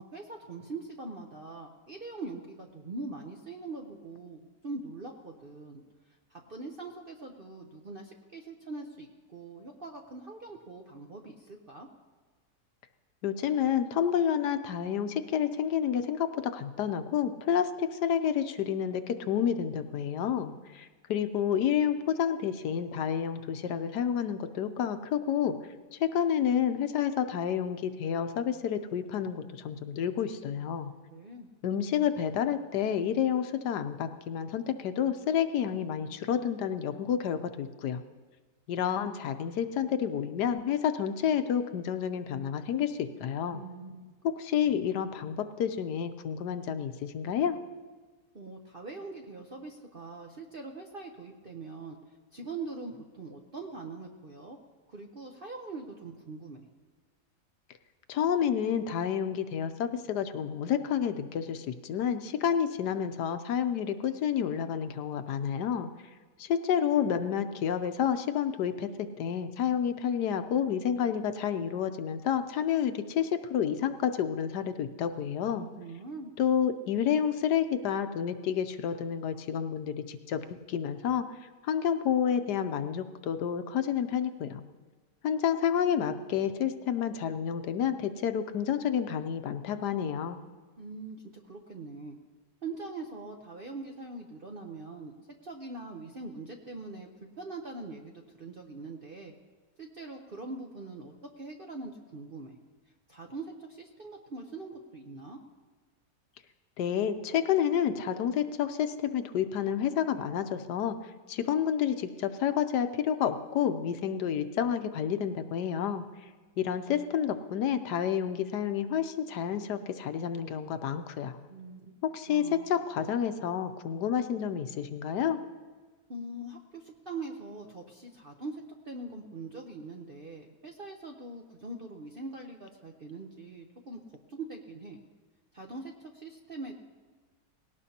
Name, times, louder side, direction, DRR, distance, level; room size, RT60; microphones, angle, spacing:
voice 1, 0.0-5.8 6.1-11.9 30.7-31.5 43.5-44.3 48.3-54.6 54.9-56.7 75.5-76.3 90.8-92.2 92.6-95.1 95.4-97.1 97.4-99.3 99.8-102.6 103.1-105.4 121.5-121.9 122.3-122.7 126.1-134.0 134.3-135.0 135.5-136.8, right 3 dB, 45° right, 1 dB, 0.7 m, -42 dB
voice 2, 13.2-25.6 25.9-30.9 31.6-38.0 38.7-43.6 44.4-47.6 58.1-65.9 66.4-75.7 76.4-84.6 85.2-90.4 106.8-111.0 111.3-116.0 116.6-121.4 122.0-125.4, left 8 dB, 70° left, 9 dB, 1.2 m, -29 dB
19.5 x 17.5 x 2.8 m, 1.4 s
omnidirectional pair, 1.9 m